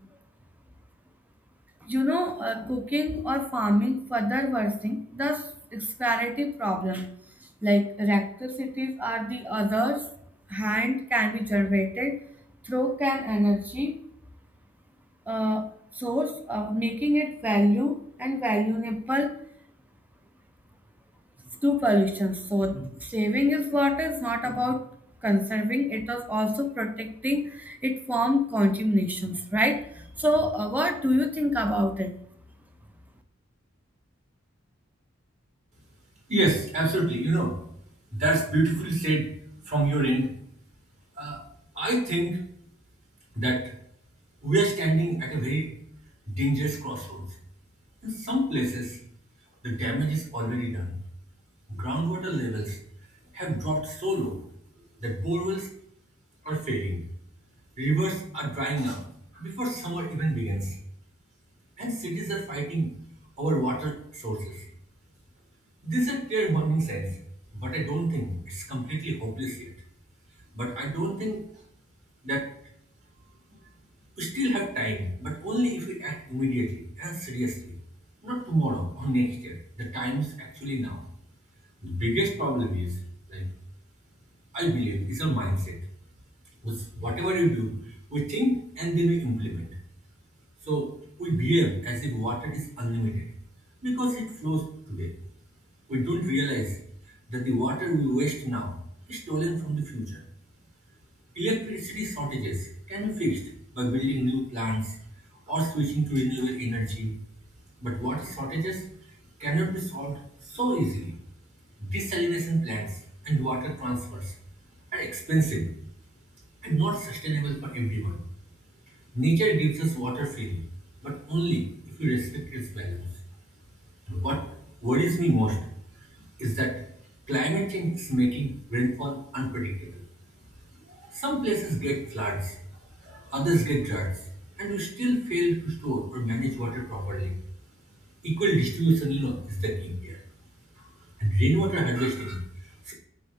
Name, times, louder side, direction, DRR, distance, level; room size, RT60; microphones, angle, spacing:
voice 1, 1.8-7.1 7.6-10.1 10.5-12.2 12.6-14.0 15.3-15.7 15.9-19.4 21.6-24.9 25.2-32.1, equal, 10° right, 6 dB, 0.6 m, -26 dB
voice 2, 36.3-37.5 38.1-39.3 39.6-40.3 41.2-41.4 41.7-42.4 43.3-43.6 44.4-45.7 46.3-47.2 48.0-49.0 49.6-50.9 51.7-52.8 53.3-54.4 55.0-55.7 56.4-57.0 57.8-59.0 59.3-60.8 61.8-62.9 63.4-64.7 65.8-67.1 67.5-69.7 70.5-71.4 72.2-72.5 74.2-77.7 78.2-81.0 81.8-82.9 83.3-83.4 84.5-85.7 86.6-87.7 88.1-89.7 90.7-90.9 91.2-93.3 93.8-95.1 95.9-96.8 97.3-98.7 99.1-100.2 101.3-103.4 103.8-105.0 105.5-107.1 107.8-108.8 109.4-111.1 111.8-113.0 113.2-114.3 114.9-115.7 116.6-118.2 119.1-120.6 121.0-121.7 122.0-123.1 124.1-124.5 124.8-125.6 126.4-126.8 127.3-130.0 130.9-132.6 133.0-134.2 134.6-137.3 138.2-140.2 140.8-140.9 141.2-142.9, right 1 dB, 35° right, -3 dB, 2.3 m, -28 dB
6.7 x 2.7 x 5.3 m, 0.69 s
head